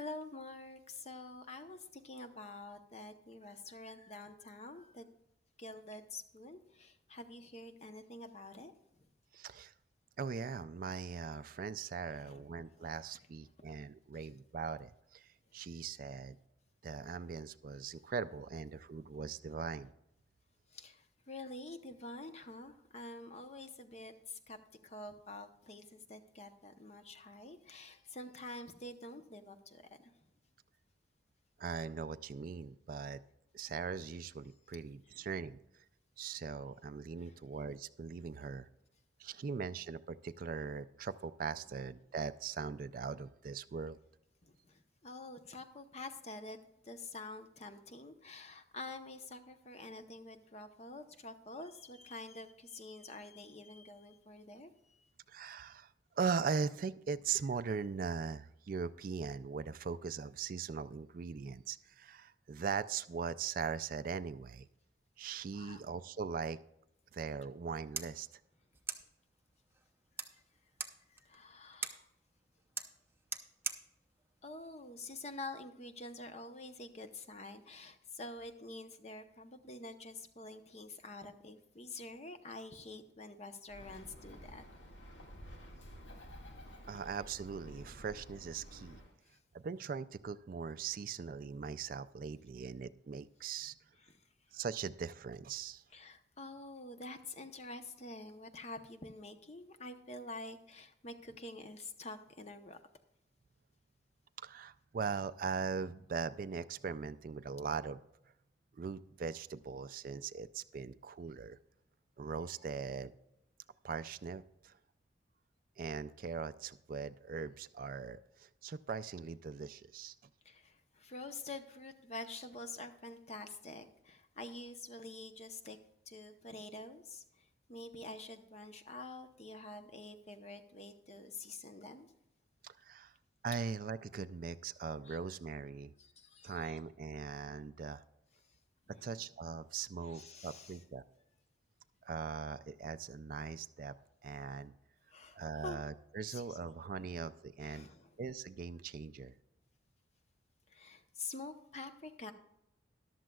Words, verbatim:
Hello, Mark. So I was thinking about that new restaurant downtown, the Gilded Spoon. Have you heard anything about it? Oh yeah, my uh, friend Sarah went last week and raved about it. She said the ambience was incredible and the food was divine. Really? Divine, huh? I'm always a bit skeptical about places that get that much hype. Sometimes they don't live up to it. I know what you mean, but Sarah's usually pretty discerning, so I'm leaning towards believing her. She mentioned a particular truffle pasta that sounded out of this world. Oh, truffle pasta, that does sound tempting. I'm a sucker for anything with truffles. Truffles, what kind of cuisines are they even going for there? Uh, I think it's modern uh, European with a focus of seasonal ingredients. That's what Sarah said anyway. She also liked their wine list. Oh, seasonal ingredients are always a good sign. So it means they're probably not just pulling things out of a freezer. I hate when restaurants do that. Uh, absolutely, freshness is key. I've been trying to cook more seasonally myself lately, and it makes such a difference. Oh, that's interesting. What have you been making? I feel like my cooking is stuck in a rut. Well, I've uh, been experimenting with a lot of root vegetables since it's been cooler. Roasted parsnip and carrots with herbs are surprisingly delicious. Roasted root vegetables are fantastic. I usually just stick to potatoes. Maybe I should branch out. Do you have a favorite way to season them? I like a good mix of rosemary, thyme, and uh, a touch of smoked paprika. Uh, it adds a nice depth, and a drizzle Excuse of me. honey of the end is a game changer. Smoked paprika.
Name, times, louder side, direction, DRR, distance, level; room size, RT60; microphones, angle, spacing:
voice 1, 0.0-5.1 5.6-9.0 12.1-12.4 12.8-12.9 20.7-24.6 24.8-30.1 35.1-35.2 37.3-37.4 44.4-46.6 46.8-54.7 65.5-65.8 71.1-72.1 74.4-84.6 89.3-89.4 94.0-94.2 95.9-102.8 120.4-125.8 126.1-132.1 135.0-135.2 136.0-136.8 139.0-139.1 140.0-140.8 145.1-145.8 146.3-146.6 147.6-148.1 150.7-152.3, left 2 dB, 35° left, 8 dB, 0.8 m, -48 dB
voice 2, 9.3-9.7 10.2-16.4 16.8-19.9 31.6-33.2 33.5-35.8 36.2-38.7 39.2-44.0 55.3-64.7 65.2-66.6 67.1-68.3 86.9-89.0 89.5-93.7 94.5-95.8 104.4-108.0 108.7-111.6 112.2-113.1 113.8-114.8 115.8-120.1 132.6-133.2 133.4-135.9 136.4-138.0 139.0-141.0 142.0-143.9 144.2-144.7 145.4-147.9 148.2-149.3, right 5 dB, 50° right, 15 dB, 0.3 m, -40 dB
sound 1, 67.5-75.5, right 5 dB, 15° right, 0.6 m, -47 dB
Bird, 83.7-89.1, equal, 85° left, 1.9 m, -52 dB
13.5 x 11.5 x 2.3 m, 0.85 s
head